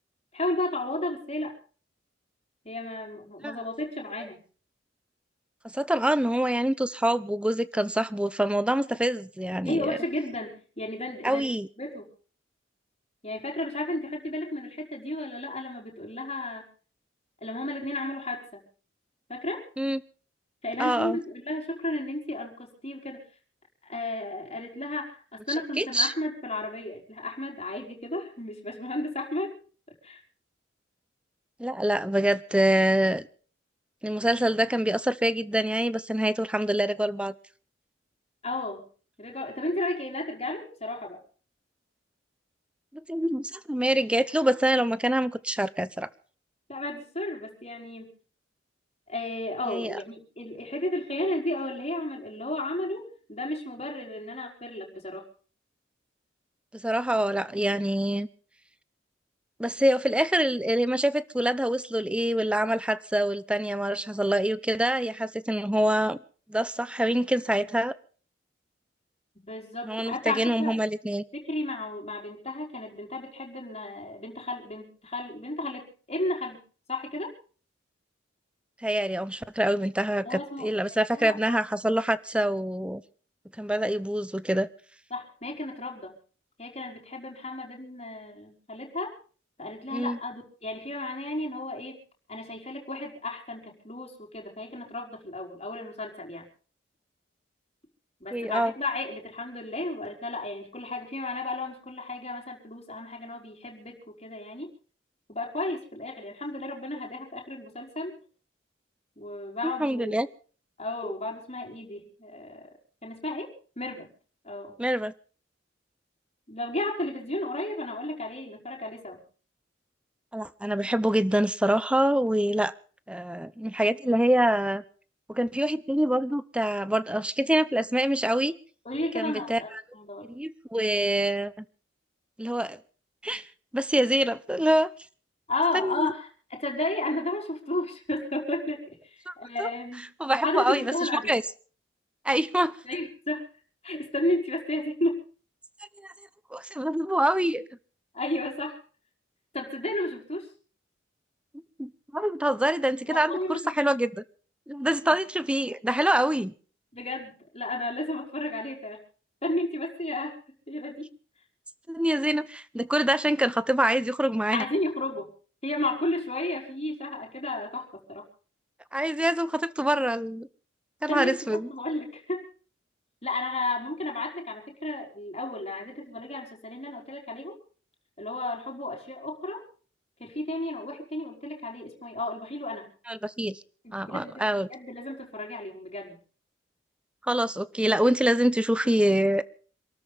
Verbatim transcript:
حاول بقى تعوضها بس هي لا، هي ما ما لا ظبطتش معاها. خاصة آه إن هو يعني أنتم صحاب وجوزِك كان صاحبه، فالموضوع مستفز أيوه يعني وحشة جدًا، يعني ده ال ده اللي أوي. صاحبته. يعني فاكرة مش عارفة أنتِ خدتِ بالِك من الحتّة دي والّا لأ، لمّا بتقول لها لمّا هُم الاتنين عملوا حادثة، فاكرة؟ إمم. فإيناس آه، آه. بتقول لها شكرًا إن أنتِ أنقذتيه وكده، آآ قالت لها ما أصل أنا كنت مع شكِّتش؟ أحمد في العربية، قالت لها: "أحمد عادي كده مش باشمهندس أحمد؟" لأ، لأ، بجد المسلسل ده كان بيأثّر فيّا جدًا يعني، بس نهايته الحمد لله رجعوا لبعض. آه، رجعوا طَب أنتِ رأيِك إيه إنها ترجع له؟ بصراحة بقى. بُصّي أنا مبسوطة إن هي رجعت له، بس أنا لو مكانها ما كنتش هارجع الصراحة. لأ بعد الشر، بس يعني آآ آه، هي يعني ال حتّة الخيانة دي آه، اللي هي عمل اللي هو عمله ده مش مُبرر إن أنا أغفر لك بصراحة. بصراحة آه، لأ، يعني بس هي في الآخر ال لمّا شافت ولادها وصلوا لإيه، واللي عمل حادثة والتانية ما أعرفش حصل لها إيه وكده، هي حَسِّت إن هو ده الصح، ويمكن ساعتها بالضبط، هُم وحتى على محتاجينهم هُم فكرة الاتنين. فكري مع مع بنتها كانت بنتها بتحب إن بنت خال بنت خال بنت خالتها، ابن خالتها، صح كده؟ متهيأ لي آه، مش فاكرة أوي بنتها هو كانت إيه، اسمه لأ، بس أنا فاكرة هو ابنها حصل له حادثة و وكان بدأ يبوظ وكده. صح، ما هي كانت رافضة، هي كانت بتحب محمد ابن خالتها، فقالت لها إمم. لأ د يعني فيما معناه يعني إن هو إيه، أنا شايفة لِك واحد أحسن كفلوس وكده، فهي كانت رافضة في الأول، أول المسلسل يعني. بس أوكي، بعدين آه. بقى عقلت الحمد لله وقالت لها لأ، يعني مش كل حاجة فيما معناه بقى اللي هو مش كل حاجة مثلًا فلوس، أهم حاجة إن هو بيحبِّك وكده يعني، وبقى كويس في الآخر، يعني الحمد لله ربنا هداها في آخر المسلسل، الحمد وبعده لله. آه، وبعده اسمها إيه دي، آآ كان اسمها إيه؟ ميرفت، آه. ميرفت. لو جه على التلفزيون قريب أنا هاقول لِك عليه نتفرج عليه سوا. لأ، أنا باحبه جدًا الصراحة، ولأ آآ، من الحاجات اللي هي وكان في واحد تاني برضه بتاع برضه مشكلتي أنا في الأسماء مش أوي، قولي لي كده كان أنا بتاع هاسألِك الموضوع ده. شريف و اللي هو بس يا زينب، اللي هو آه، استني. آه، تصدقي أنا ده ما شُفتوش بس باقول لِك آمم، هو أنا وباحبه أوي بس مش شُفتها فاكرة عليه. اسمه. أيوه. أيوه صح، استني أنتِ بس يا زينب. استني يا زينب أقسم باحبه أوي. أيوه صح. طب تصدقي أنا ما شُفتوش؟ والله بتهزري! ده أنتِ كده عندِك والله ما فرصة حلوة شُفتوش، جدًا، ده أنتِ تقعدي تشوفيه، ده حلو أوي. بجد، لأ أنا لازم أتفرّج عليه فعلًا. استني أنتِ بس يا يا نادين، استني يا زينب، ده كل ده عشان كان خطيبها عايز يخرج معاها، عايزين يخرجوا، هي مع كل شوية في شهقة كده تحفة الصراحة. عايز يعزم خطيبته برّه ال يا نهار استني أنتِ بس أسود! باقول لِك. لأ أنا ممكن أبعت لِك على فكرة الأول لو عايزاكِ تتفرّجي على المسلسلين اللي أنا قُلت لِك عليهم، اللي هو الحب وأشياء أخرى، كان في تاني واحد تاني قُلت لِك عليه اسمه إيه، آه البخيل وأنا، آه البخيل. آه، بجد، آه، آه. بجد لازم تتفرّجي عليهم بجد. خلاص أوكي، لأ وأنتِ لازم تشوفي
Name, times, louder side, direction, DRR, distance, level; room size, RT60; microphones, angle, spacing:
voice 1, 0.3-1.6 2.7-4.4 9.7-11.5 11.8-12.1 13.2-16.6 17.4-18.6 19.3-19.7 20.6-23.2 23.8-29.6 30.0-30.2 38.4-38.8 39.2-41.2 46.7-48.1 49.1-55.2 69.4-70.7 71.3-76.6 76.9-77.3 80.2-80.7 81.1-81.6 85.1-86.2 86.6-89.1 89.6-92.0 92.3-96.5 98.2-104.7 105.3-108.2 109.2-110.1 110.8-112.7 113.0-114.1 114.4-114.8 116.5-119.2 128.9-130.3 135.5-140.1 140.4-141.3 142.8-143.5 143.8-145.2 148.1-148.8 149.5-150.5 153.0-154.1 156.9-159.0 159.4-160.4 160.7-161.1 164.5-165.3 165.6-168.2 171.1-172.5 173.2-177.5 178.2-179.7 180.2-182.9 183.8-186.2, left 1 dB, 35° left, 0 dB, 5.2 m, -33 dB
voice 2, 5.7-10.0 11.2-11.7 19.8-20.0 20.8-21.2 25.8-26.1 31.6-33.3 34.0-37.3 43.1-46.1 49.7-50.0 56.7-58.3 59.6-66.2 66.5-67.9 69.8-71.2 78.8-83.0 83.6-84.7 89.9-90.2 98.3-98.7 109.6-110.3 114.8-115.1 120.3-122.7 123.1-124.8 125.3-128.5 129.1-129.6 130.3-131.6 132.4-132.8 133.2-133.4 133.7-134.9 135.7-136.1 139.3-139.7 140.2-141.4 142.2-142.8 146.0-146.1 146.5-147.6 151.8-154.2 154.7-156.5 161.9-164.6 168.9-170.5 171.0-171.7 183.1-183.6 183.9-184.7 187.3-189.4, right 1 dB, 5° right, 16 dB, 0.8 m, -25 dB
27.5 x 13.0 x 3.6 m, 0.40 s
head